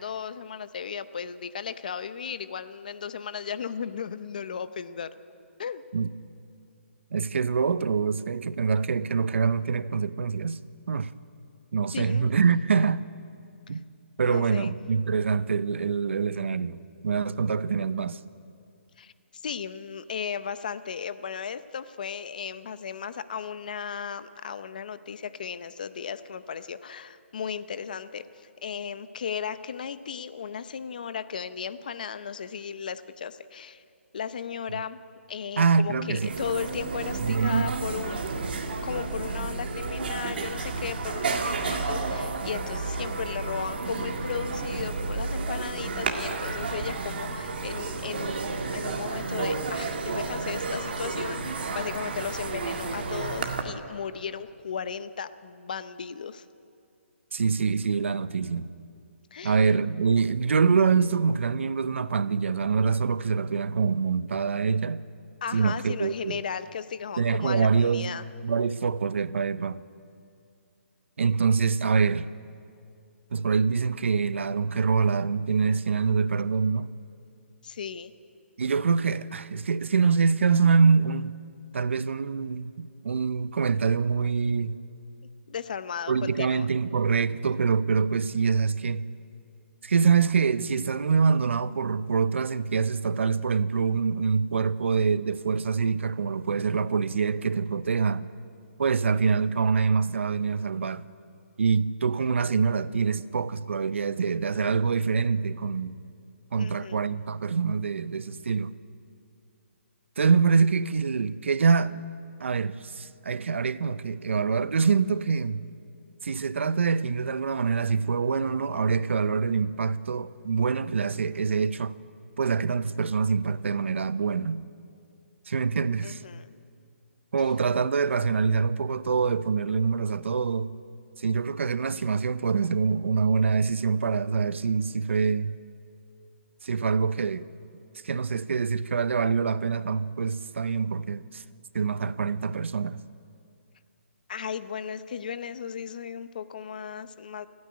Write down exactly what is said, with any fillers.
dos semanas de vida, pues dígale que va a vivir, igual en dos semanas ya no, no, no lo va a pensar. Es que es lo otro, es que hay que pensar que, que lo que haga no tiene consecuencias. No sé. Sí. Pero no bueno, sé. Interesante el, el, el escenario. Me has contado que tenías más. Sí, eh, bastante. Eh, Bueno, esto fue en base más a una, a una noticia que vi en estos días que me pareció muy interesante, em, que era que en Haití una señora que vendía empanadas, no sé si la escuchaste, la señora eh, Ah, como creo que sí. que todo el tiempo era hostigada por un, como por una banda criminal, yo no sé qué, por unos enemigos, y entonces siempre le robaban como el producido, como las empanaditas, y entonces ella como en, en un, en un momento de, ah, yo me cansé de esta situación, básicamente los envenenó a todos y murieron cuarenta bandidos. Sí, sí, sí, la noticia. A ver, eh, yo lo he visto como que eran miembros de una pandilla, o sea, no era solo que se la tuvieran como montada a ella, sino Ajá, que sino en general que hostigaban tenía como a como la varios, comunidad. varios focos, epa, epa. Entonces, a ver, pues por ahí dicen que el ladrón que roba ladrón tiene cien años de perdón, ¿no? Sí, Y yo creo que, es que, es que no sé, es que va a sonar un, un- tal vez un, un comentario muy desarmado, políticamente continúa. incorrecto, pero, pero pues sí, o sea, es que, es que sabes que si estás muy abandonado por, por otras entidades estatales, por ejemplo, un, un cuerpo de, de fuerza cívica como lo puede ser la policía que te proteja, pues al final cada nadie más te va a venir a salvar. Y tú como una señora tienes pocas probabilidades de, de hacer algo diferente con, contra Ujú. cuarenta personas de, de ese estilo. Entonces me parece que, que, el- que ella, a ver, hay que, habría como que evaluar. Yo siento que si se trata de definir de alguna manera si fue bueno o no, habría que evaluar el impacto bueno que le hace ese hecho, pues a que tantas personas impacta de manera buena. ¿Sí me entiendes? Ujú. Como tratando de racionalizar un poco todo, de ponerle números a todo. Sí, yo creo que hacer una estimación podría ser un- una buena decisión para saber si, si fue, si fue algo que, es que no sé, es que decir que haya valido la pena tampoco está bien porque es que es matar cuarenta personas. Ay, bueno, es que yo en eso sí soy un poco más, más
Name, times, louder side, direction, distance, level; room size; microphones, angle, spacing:
voice 1, 0.0-5.1 5.6-5.8 11.9-12.3 14.3-14.7 19.0-33.8 34.1-35.0 35.3-38.4 38.8-56.4 59.3-59.6 65.4-68.2 77.6-78.1 85.5-86.7 106.6-107.0 126.0-126.5 144.3-147.5, left 7 dB, 40° left, 0.7 m, -36 dB
voice 2, 7.1-10.6 10.9-11.1 11.7-13.1 13.7-13.8 14.2-18.2 35.6-36.3 37.2-37.8 57.3-58.7 59.4-65.0 65.5-66.4 67.2-68.1 68.4-69.8 71.2-72.3 73.3-76.9 78.6-81.4 81.7-84.8 86.1-89.1 89.8-98.2 98.8-101.0 101.6-106.0 106.5-108.7 110.2-112.0 112.4-115.6 116.2-122.0 122.4-124.7 125.5-126.2 127.3-130.7 131.2-135.6 136.6-137.4 138.0-141.4 141.7-143.0, right 5 dB, 65° right, 0.7 m, -25 dB
sound 1, 35.9-36.0 36.1-53.6, right 4 dB, 45° right, 1.8 m, -31 dB
28.0 x 9.6 x 9.6 m
hypercardioid pair, 175°, 7 cm